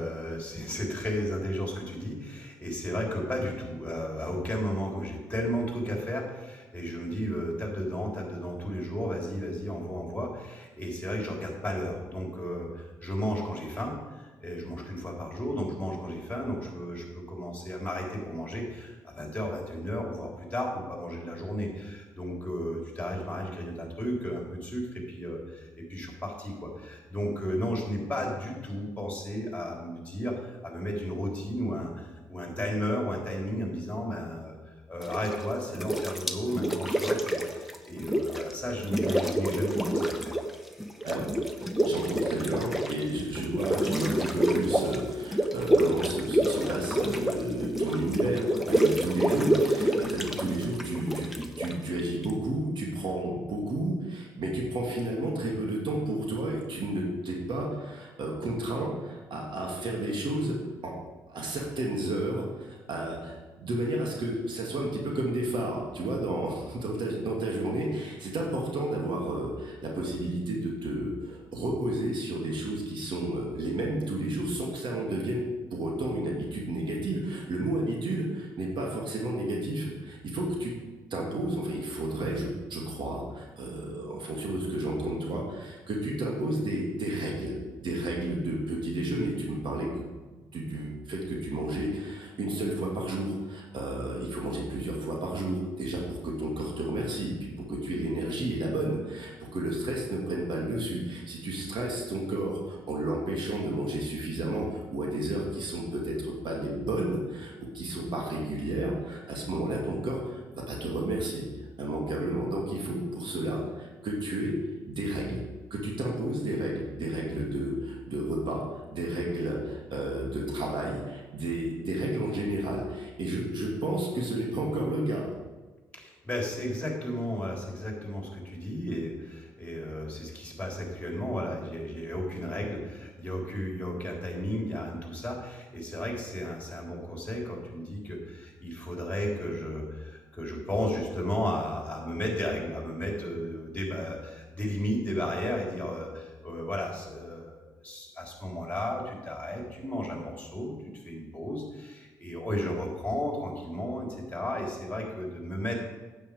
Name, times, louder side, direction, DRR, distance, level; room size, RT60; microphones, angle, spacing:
voice 1, 0.0-40.4 125.9-155.7, equal, 15° left, 0 dB, 3.6 m, -34 dB
sound 1, 35.0-35.4 35.7-38.5 38.8-40.5 40.8-52.3, right 1 dB, ahead, 1.2 m, -28 dB
voice 2, 41.6-51.3 51.6-60.6 60.8-60.9 61.3-75.4 75.7-80.7 81.1-87.5 87.8-111.5 111.8-114.6 114.9-115.4 115.7-125.2, right 1 dB, 60° right, -1 dB, 2.4 m, -32 dB
9.2 x 8.2 x 5.1 m, 1.2 s
hypercardioid pair, 50°, 9 cm